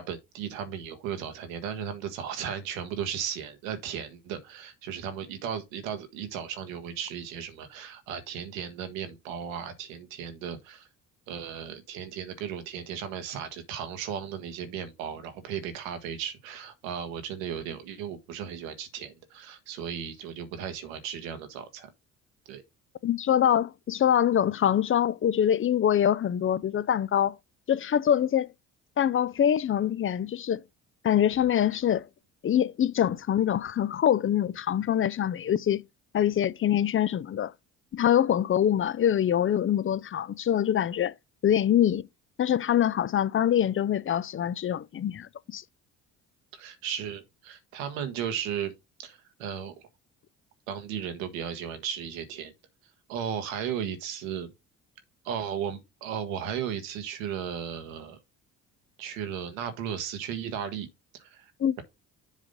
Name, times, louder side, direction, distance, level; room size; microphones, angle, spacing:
voice 1, 0.0-10.9 11.3-21.9 22.5-22.6 46.5-48.7 49.0-49.7 50.7-52.5 53.1-54.5 55.2-58.2 59.0-60.9 61.1-61.5, right 8 dB, 85° right, 1.5 m, -35 dB
voice 2, 23.0-27.4 27.7-28.5 29.0-30.6 31.0-32.1 32.4-35.8 36.1-37.5 37.9-41.1 41.4-42.1 42.4-45.6 61.6-61.7, left 10 dB, 35° left, 0.5 m, -24 dB
7.2 x 3.9 x 5.3 m
hypercardioid pair, 60°, 39 cm